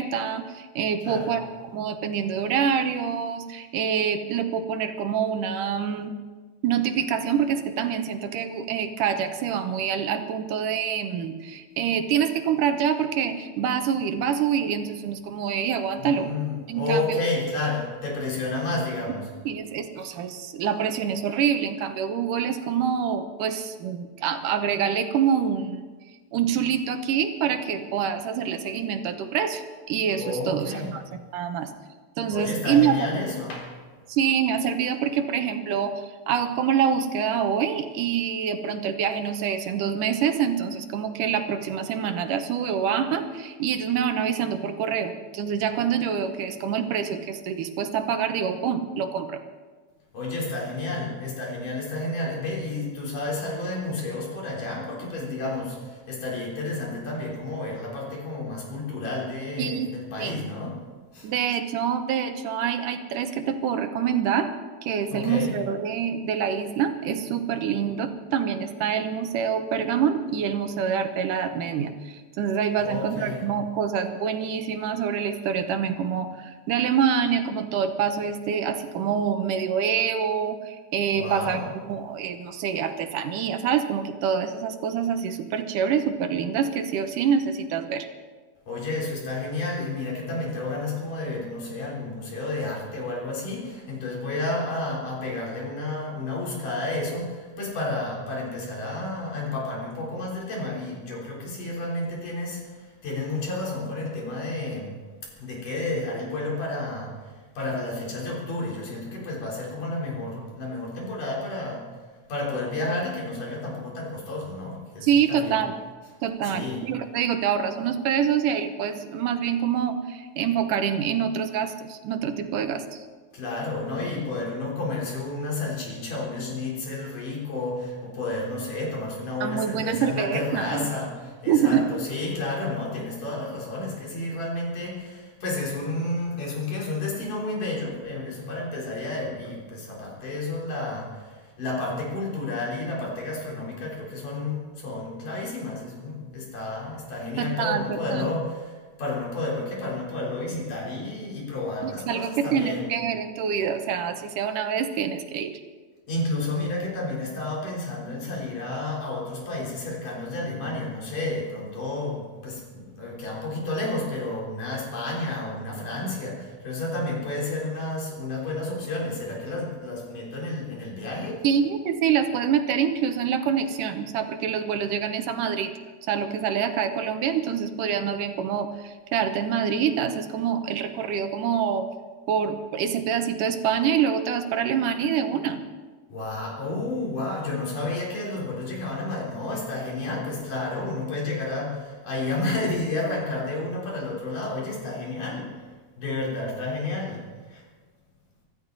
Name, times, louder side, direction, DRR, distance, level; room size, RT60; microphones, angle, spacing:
voice 1, 0.0-6.1 6.6-16.3 16.7-17.2 19.5-25.8 26.3-31.0 31.3-31.7 32.2-33.0 34.1-49.4 59.6-60.3 61.2-64.5 64.8-88.1 115.0-115.8 116.2-123.0 129.4-130.9 131.5-131.9 147.4-148.3 151.8-155.6 171.4-175.7 176.1-181.9 182.3-185.6, right 8 dB, 80° right, 8 dB, 2.6 m, -26 dB
voice 2, 1.0-1.4 16.0-19.3 30.2-30.9 32.3-33.7 50.1-60.8 61.1-61.3 65.1-65.6 72.8-73.4 81.1-81.7 88.7-104.9 105.4-107.2 107.6-111.9 112.3-115.6 116.4-116.8 122.5-122.6 123.3-152.9 156.1-171.5 186.1-195.7 196.0-197.6, left 2 dB, 85° left, -3 dB, 5.5 m, -31 dB
25.0 x 12.5 x 4.1 m, 1.4 s
omnidirectional pair, 3.7 m